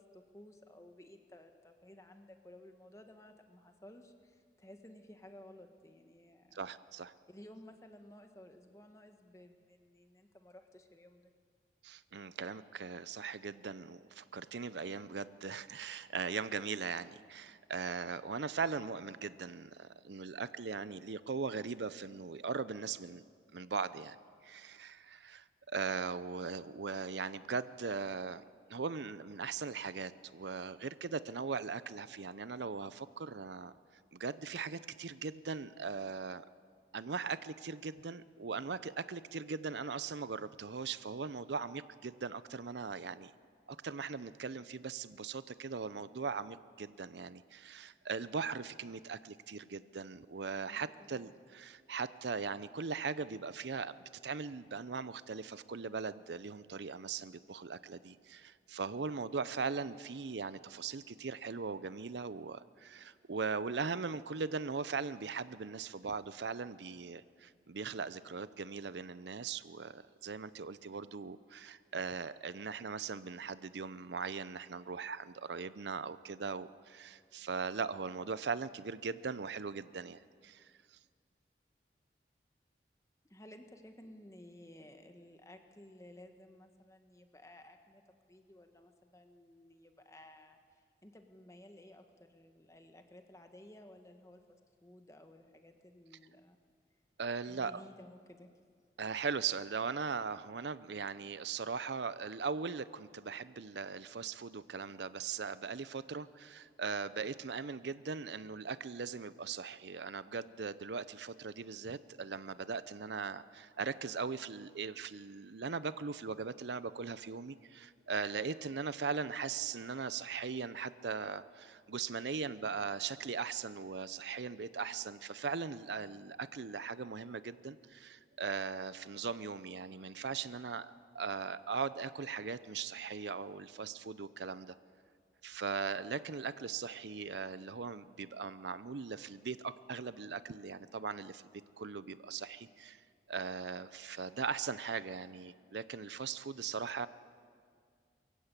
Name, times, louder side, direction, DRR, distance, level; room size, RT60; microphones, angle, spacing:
voice 1, 0.0-6.7 7.3-11.3 50.7-51.3 83.2-88.0 88.3-96.6 97.4-98.5, left 1 dB, 20° left, 6 dB, 1.3 m, -56 dB
voice 2, 6.5-7.1 11.8-23.2 23.5-24.2 24.4-28.4 28.7-33.7 34.1-36.4 36.9-43.3 43.7-53.9 54.2-80.7 97.2-97.8 99.0-134.8 135.4-141.4 141.8-143.0 143.3-147.1, right 5 dB, 85° right, 16 dB, 0.6 m, -39 dB
23.5 x 14.5 x 8.4 m, 2.1 s
head